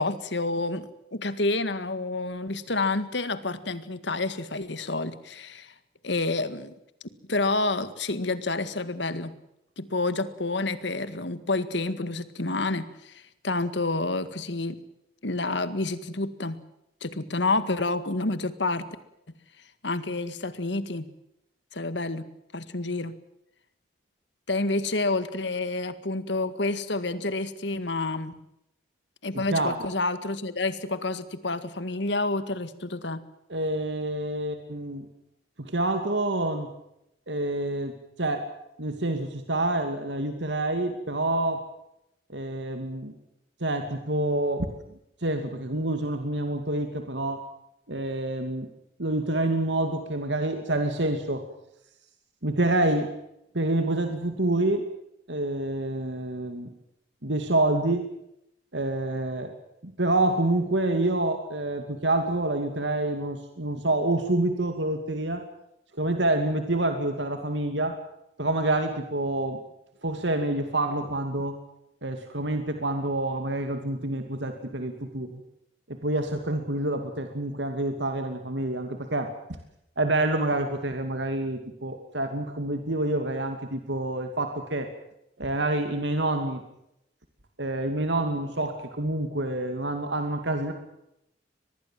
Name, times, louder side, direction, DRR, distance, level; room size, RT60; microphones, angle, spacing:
voice 1, 0.0-5.7 6.0-6.7 7.3-9.3 9.8-14.8 15.2-16.6 17.0-18.9 19.8-21.1 21.7-22.3 22.5-23.1 24.5-28.3 29.2-33.2, left 2 dB, 75° left, 12 dB, 1.9 m, -29 dB
voice 2, 29.3-29.7 33.5-35.1 35.6-36.7 37.3-38.5 38.8-41.6 42.3-43.1 43.6-44.7 45.2-47.4 47.9-48.7 49.0-51.4 52.4-53.1 53.5-54.8 55.3-56.7 57.2-58.1 58.7-59.5 59.8-65.4 66.0-68.0 68.4-69.6 70.0-71.6 72.0-75.4 75.9-79.3 80.0-84.9 85.4-86.6 87.6-90.7, right 2 dB, 75° right, 6 dB, 2.6 m, -27 dB
24.5 x 20.0 x 7.6 m, 0.81 s
head